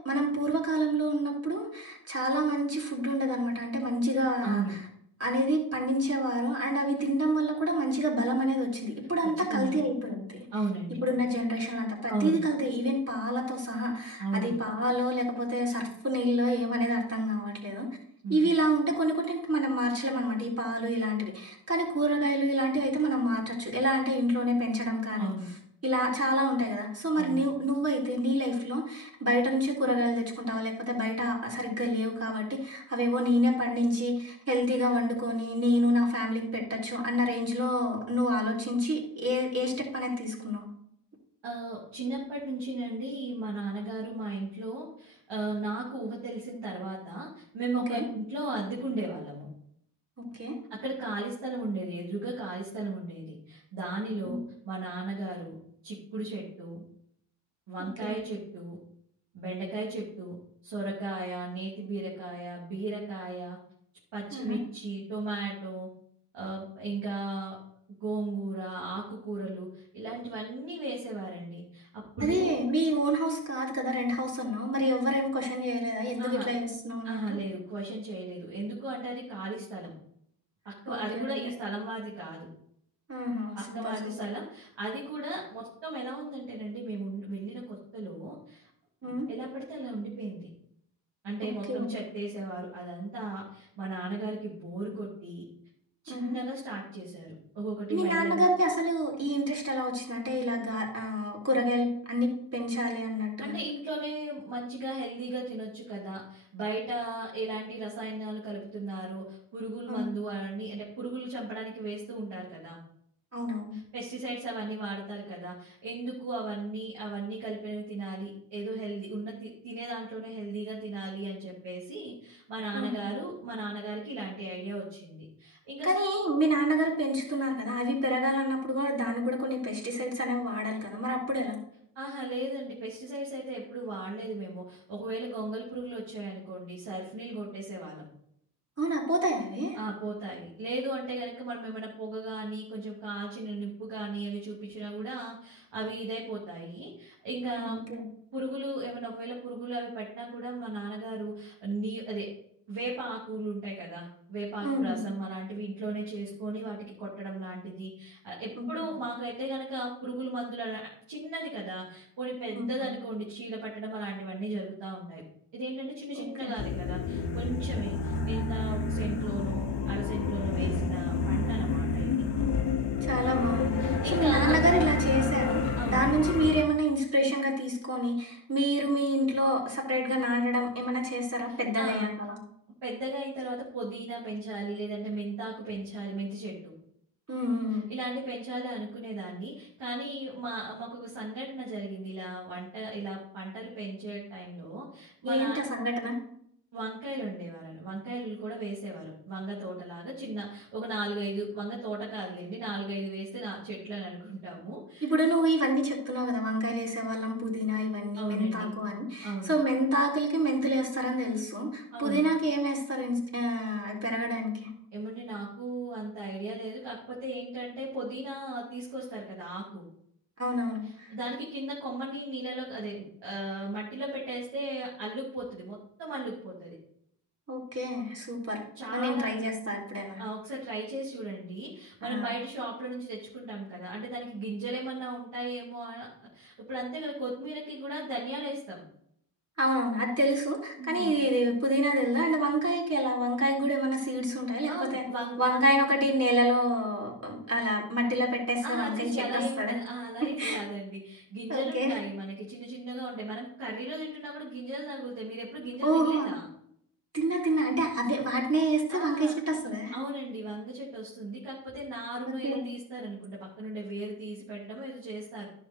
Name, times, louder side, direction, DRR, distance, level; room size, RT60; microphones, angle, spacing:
voice 1, 0.0-4.6 5.2-10.5 11.0-17.9 18.3-25.3 25.8-40.6 47.9-48.0 50.4-50.6 54.3-54.4 58.0-58.2 64.3-64.6 72.2-77.2 80.9-81.3 83.1-84.1 89.0-89.3 91.7-92.0 96.1-96.4 97.9-103.6 109.9-110.0 113.3-113.8 122.7-123.0 125.8-131.6 138.8-139.8 147.6-148.0 154.6-155.0 158.6-158.7 162.5-162.9 166.1-166.5 173.0-173.8 174.1-182.4 187.3-187.9 195.2-196.2 205.0-214.7 220.4-220.8 227.5-228.6 228.9-230.2 232.0-232.3 239.6-245.0 245.4-249.7 250.4-250.6 251.5-251.9 255.8-256.3 257.1-259.9 262.4-262.7, equal, 35° right, -2 dB, 3.9 m, -28 dB
voice 2, 4.4-4.8 9.5-9.8 10.5-11.0 12.1-12.4 14.2-14.5 18.2-18.5 25.2-25.5 27.1-27.4 41.4-49.5 50.7-55.6 55.8-56.8 57.7-58.8 59.3-63.6 64.1-65.9 66.3-67.6 68.0-72.5 76.2-76.5 77.0-79.9 80.6-82.5 83.5-88.7 89.0-90.5 91.2-95.4 96.0-98.4 103.4-112.8 113.7-125.9 131.9-138.1 139.7-147.8 148.3-152.3 152.7-165.2 165.5-172.1 173.8-174.6 175.8-176.1 181.5-182.1 182.8-186.7 187.9-195.6 196.7-205.1 208.2-208.8 209.2-209.5 211.9-212.2 214.9-219.8 220.8-226.7 228.7-229.4 230.2-238.8 240.8-241.2 244.7-245.7 248.6-256.4 258.9-259.3 259.9-265.5, right 2 dB, 70° right, -6 dB, 2.9 m, -36 dB
sound 1, 166.6-176.6, left 4 dB, 65° left, 1.1 m, -29 dB
10.5 x 5.8 x 4.4 m, 0.68 s
supercardioid pair, 50°, 44 cm